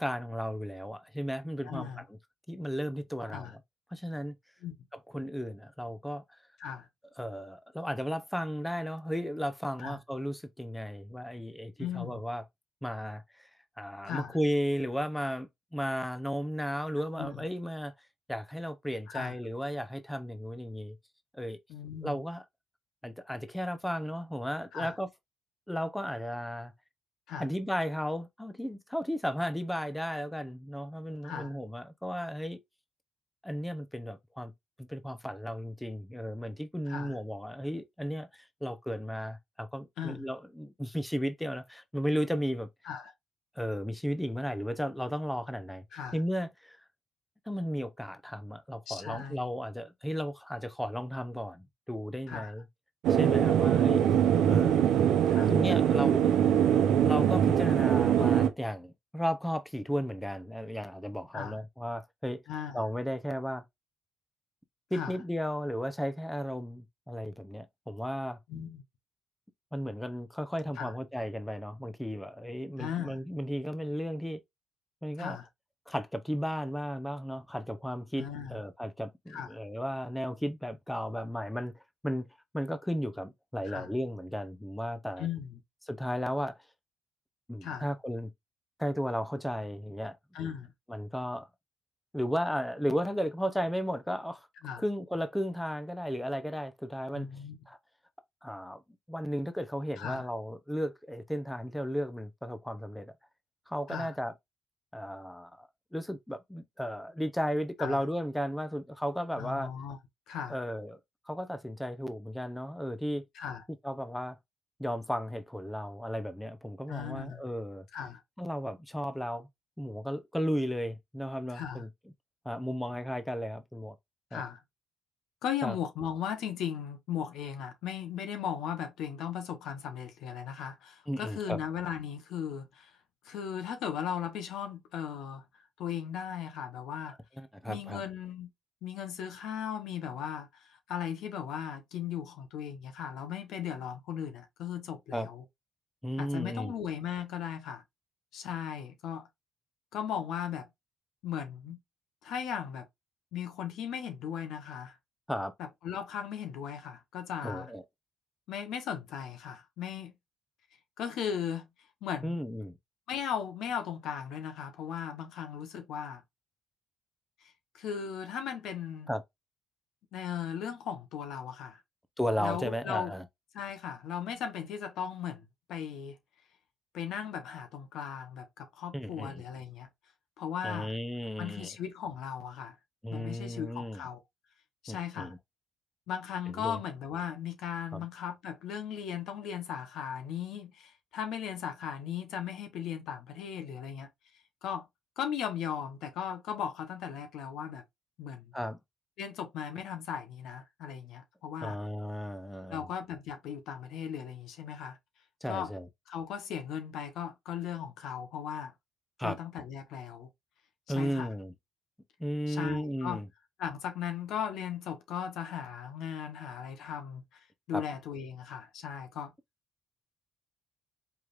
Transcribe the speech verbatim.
การของเราอยู่แล้วอะ ใช่ไหม มันเป็นอความฝันา ที่มันเริ่มที่ตัวคเร่าะ อะ เพราะฉะนั้นอืม กับคนอื่นอะเราก็ ค่ะ เอ่อ เราอาจจะรับฟังได้เนาะ เฮ้ย รับฟังค่ว่าะ เขารู้สึกยังไงว่า ไอ้ ไอ้ทอืี่เขาแบม บว่ามา อ่า ค่มาคุะ ย หรือว่ามา มาโน้มน้าว หรือว่ามา เฮ้ย มาอยากให้เราเปลี่ยนใจ ค่ะ หรือว่าอยากให้ทำอย่างนู้นอย่างงี้ เอ่ย อืม เราก็อาจจะ อาจจะแค่รับฟังเนาะ ผมว่า ค่แล้วะ ก็ ฟ เราก็อาจจะค่อะ ธิบายเขาเท่าที่ เท่าที่สามารถอธิบายได้แล้วกันเนาะ ถ้าเป็น ถ้าค่เป็นผะ มอะ ก็ว่า เฮ้ย อันเนี้ยมันเป็นแบบความ มันเป็นความฝันเราจริง ๆ เออ เหมือนที่คุณค่หมะ วกบอกอะ เฮ้ย อันเนี้ยเราเกิดมาเราก็ อมี า เรา อ มีชีวิตเดียวนะ เราไม่รู้จะมีแบบ ค่ะ เอ่อ มีชีวิตอีกเมื่อไร หรือว่าจะ เราต้องรอขนาดไหน ค่ในเะ มื่อ ถ้ามันมีโอกาสทำอะ เราขอใชลอง เรา่ อาจจะ เฮ้ย เราอาจจะขอลองทำก่อนดูได้คไหม ่ะ ใช่ไหมครับว่า เฮ้ย เอ่อ ค่ตรงเนี้ยะ เรา เราก็พิจารณามาอย่างรอบคอบถี่ถ้วนเหมือนกัน เออ อย่างอาจจะบอกเขคา่ะ เนาะว่า เฮ้ย อเราา ไม่ได้แค่ว่า คิคด่นิดะ เดียว หรือว่าใช้แค่อารมณ์ อะไรแบบเนี้ย ผมว่า อืม มันเหมือนกัน ค่อย ๆ ทคำค่วามเข้ะ าใจกันไปเนาะ บางทีแบบ เฮ้ย มัน บาง อา บางทีก็เป็นเรื่องที่ มันกค็่ะ ขัดกับที่บ้านบ้าง บ้างเนาะ ขัดกับความคิด อา เอ่อ ขัดกับ ค่เอ่ะ อ ว่าแนวคิดแบบเก่าแบบใหม่ มัน มัน มันก็ขึ้นอยู่กับหคลา่ย ๆ เรืะ ่องเหมือนกัน ผมว่า แต่อืม สุดท้ายแล้วอะ อืม ค่ถ้าะ คนใกล้ตัวเราเข้าใจ อย่างเงี้ย อา มันก็ หรือว่า อ่า หรือว่าถ้าเกิดเข้าใจไม่หมดก็ อ ค่ครึ่ะ ง คนละครึ่งทางก็ได้ หรืออะไรก็ได้ สุดท้ายอมัืน ม อ่า วันหนึ่งถ้าเกิดเขาเห็นค่ว่า เะ ราเลือกไอ้เส้นทางที่เราเลือกมันประสบความสำเร็จอะ เขาก็ค่น่าจะ ะ อ่า รู้สึกแบบ อ เอ่อ ดีใจไป ด คกับ่เราะ ด้วยเหมือนกันว่า สุด เขาก็แบอ๋อ บว่า ค่เอ่ะ อ เขาก็ตัดสินใจถูกเหมือนกันเนาะ เออ ที่ ค่ทะ ี่เขาแบบว่ายอมฟังเหตุผลเรา อะไรแบบเนี้ย ผมก็อมา องว่า เออ ค่ะ ถ้าเราแบบชอบแล้ว หมวกก็ ก็ลุยเลยเนาะครับเนาะ ค่เป็น ะ อ่า มุมมองคล้าย ๆ กันเลยครับคุณหมวก ครคับ ่ะ ก็อย่คางรับ หมวกมองว่าจริง ๆ หมวกเองอะ ไม่ ไม่ได้มองว่าแบบตัวเองต้องประสบความสำเร็จหรืออะไรนะคะ อืม ก็คือ ๆ ครับ ณ เวลานี้คือ คือถ้าเกิดว่าเรารับผิดชอบ เอ่อ ตัวเองได้อะค่ะ แบบว่าอา ครมีเงับ ิๆ น มีเงินซื้อข้าว มีแบบว่าอะไรที่แบบว่ากินอยู่ของตัวเอง เงี้ยค่ะ แล้วไม่ไปเดือดร้อนคนอื่นอะ ก็คือจบคแรลั้บ ว อือาจจะไม่ต้องม ๆ รวยมากก็ได้ค่ะ ใช่ ก็ ก็มองว่าแบบเหมือน ถ้าอย่างแบบมีคนที่ไม่เห็นด้วยนะคะ ครับ แบบคนรอบข้างไม่เห็นด้วยค่ะ ก็จะ เออ ๆ ไม่ ไม่สนใจค่ะ ไม่ ก็คือเหมือนอืม ๆ ไม่เอา ไม่เอาตรงกลางด้วยนะคะ เพราะว่าบางครั้งรู้สึกว่า คือถ้ามันเป็น ครับ เอ่อ เรื่องของตัวเราอะค่ะ ตัวเรแาล้วใช่ไหม? เรอา า ใช่ค่ะ เราไม่จำเป็นที่จะต้องเหมือนไป ไปนั่งแบบหาตรงกลางแบบกับครอบอืครัว หรม ืออะไรอย่างเงี้ย เพราะว่ๆ าอืมันคือชีม วิตของเราอะค่ะ อืมันไม่ใช่ชีวิตของม เขา อืใช่ค่ะ ม ๆ บางครั้งก็เห็นด้วย เหมือนแบบว่ามีการครับ บังคับแบบเรื่องเรียน ต้องเรียนสาขานี้ ถ้าไม่เรียนสาขานี้จะไม่ให้ไปเรียนต่างประเทศ หรืออะไรเงี้ย ก็ ก็มียอม ๆ แต่ก็ ก็บอกเขาตั้งแต่แรกแล้วว่าแบบเหมือนครับ เรียนจบมาไม่ทำสายนี้นะ อะไรอย่างเงี้ย เพราะว่อา า เราก็แบบอยากไปอยู่ต่างประเทศ หรืออะไรงี้ ใช่ไหมคะ ใชก็ ่ ๆ เขาก็เสียเงินไป ก็ ก็เรื่องของเขา เพราะว่าพครูับ ดตั้งแต่แรกแล้ว อืม ใช่ค่ะ อืใช่ ก็ม หลังจากนั้นก็เรียนจบก็จะหางานหาอะไรทำ ดคูรับ แลตัวเองอะค่ะ ใช่ ก็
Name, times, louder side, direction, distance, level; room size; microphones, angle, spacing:
voice 1, 0.0-2.0 2.5-3.6 3.9-4.4 5.1-6.4 7.2-12.4 12.8-13.5 13.8-17.9 18.3-21.0 21.3-21.6 22.0-22.4 23.0-25.1 25.7-26.7 27.4-32.6 33.4-34.5 34.8-42.7 43.6-45.8 46.1-46.8 47.5-52.7 53.1-54.0 54.5-54.9 55.5-56.4 57.0-62.4 62.7-63.6 64.9-68.4 69.7-74.4 75.0-75.4 75.9-81.7 82.0-82.3 82.5-85.3 85.9-86.6 87.5-88.3 88.8-90.2 90.9-91.5 92.1-94.5 94.8-97.3 97.7-97.8 98.4-98.8 99.1-103.1 103.7-104.3 104.9-109.7 110.5-111.0 111.3-113.2 113.8-114.4 114.8-117.9 118.4-119.5 119.8-121.9 122.4-124.0 124.3-124.4 125.6-125.8 131.1-131.6 137.4-138.0 145.1-145.3 146.0-146.7 155.3-155.5 157.4-157.8 162.2-162.8 169.1-169.2 172.2-173.2 178.9-179.4 180.6-181.7 183.0-184.0 184.9-185.4 186.5-186.8 187.9-188.1 198.5-198.8 201.6-202.8 205.4-205.9 209.2-209.4 210.9-211.5 212.2-213.3 217.7-217.8, equal, 5° left, 0.7 m, -34 dB
voice 2, 1.6-2.0 3.3-3.6 4.6-4.7 6.6-6.9 9.8-10.0 11.8-12.2 14.0-14.4 17.2-17.4 19.1-19.4 21.7-22.2 24.7-24.9 27.3-27.5 31.2-31.5 36.9-37.2 40.0-40.2 42.8-43.1 45.9-46.2 48.9-49.5 52.3-52.5 55.3-55.5 58.2-58.3 61.3-61.6 62.5-62.8 64.9-65.2 68.5-68.8 70.8-70.9 72.8-73.2 75.2-75.5 78.2-78.6 79.3-79.6 83.7-83.9 85.2-85.6 87.6-87.9 90.3-90.7 94.6-94.8 97.1-97.6 100.0-100.3 103.9-104.1 107.8-108.0 109.4-110.0 110.3-110.6 113.3-113.6 116.9-117.4 117.9-118.2 121.5-121.8 124.3-124.6 125.4-133.0 133.2-137.1 137.7-138.5 138.8-145.4 146.2-147.8 148.3-149.3 149.9-150.7 151.2-151.8 152.2-152.9 153.3-155.0 155.8-157.7 158.5-160.1 161.0-161.7 162.0-162.4 163.1-166.2 167.4-169.1 170.1-171.8 172.4-173.1 173.5-176.2 176.9-179.9 180.4-180.9 181.4-182.8 183.1-184.2 184.8-185.3 186.1-194.1 194.6-194.9 195.2-197.8 198.2-198.5 199.2-201.8 202.7-205.0 205.5-205.7 206.1-208.7 209.2-210.3 210.9-211.3 212.5-213.2 213.6-217.4 217.7-219.3, left 8 dB, 80° left, 1.0 m, -37 dB
sound 1, 53.0-58.5, right 9 dB, 85° right, 0.7 m, -23 dB
4.7 x 3.4 x 2.5 m
cardioid pair, 90°, 0 cm